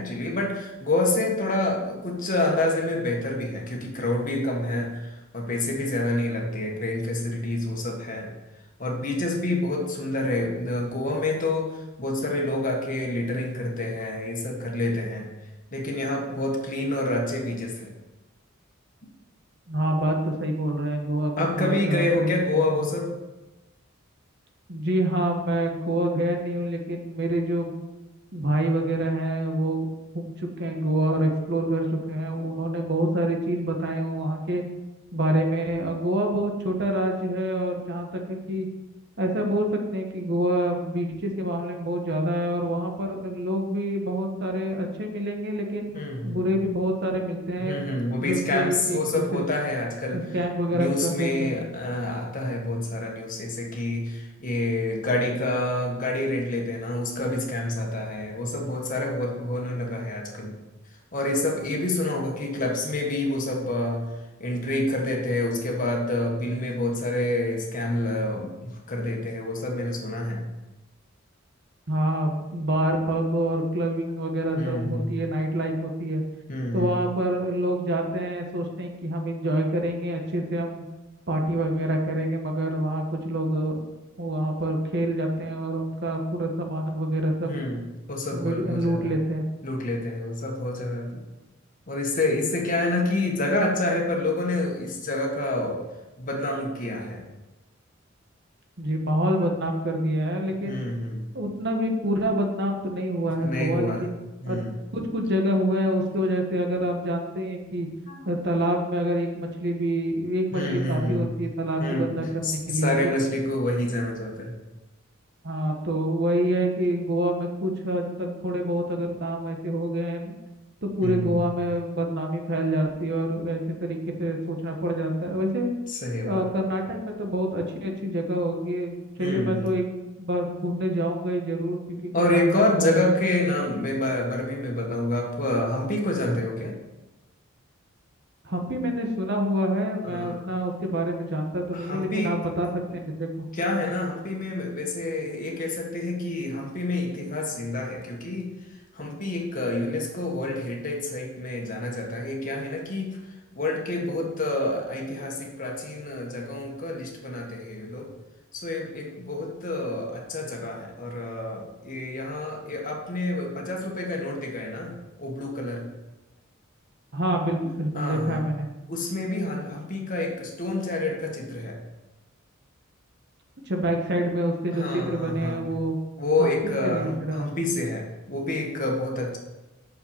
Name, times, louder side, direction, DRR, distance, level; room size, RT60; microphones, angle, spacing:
voice 1, 0.0-8.3 8.8-15.3 15.7-17.9 21.4-23.2 45.9-46.4 47.6-50.2 50.7-60.6 61.1-64.0 64.4-70.4 74.6-75.1 76.5-76.9 87.4-87.8 88.1-89.1 89.6-91.2 91.9-95.8 96.2-97.2 100.7-101.2 103.3-104.1 104.4-104.7 108.1-108.3 110.5-111.2 111.8-114.5 121.0-121.4 125.9-126.4 129.2-129.6 132.1-136.7 140.0-140.4 141.7-142.3 143.5-148.5 148.9-153.2 153.5-158.1 158.5-164.9 165.2-165.8 167.9-168.4 168.9-171.8 174.7-175.6 176.2-179.4, left 2 dB, 40° left, 0 dB, 1.6 m, -28 dB
voice 2, 19.7-22.9 24.7-27.7 28.3-29.9 30.1-34.6 35.1-38.7 39.2-47.8 48.2-49.5 50.1-51.5 71.9-76.2 76.7-80.8 81.3-83.8 84.2-87.6 88.3-89.4 98.8-100.8 101.3-104.6 104.9-107.9 108.2-112.9 115.4-120.4 120.8-125.7 126.2-128.9 129.2-129.9 130.2-132.4 132.7-133.0 138.4-143.5 167.1-168.7 173.7-176.0 176.4-177.5, right 1 dB, 55° right, 3 dB, 1.3 m, -27 dB
6.6 x 5.7 x 7.1 m, 1.0 s
head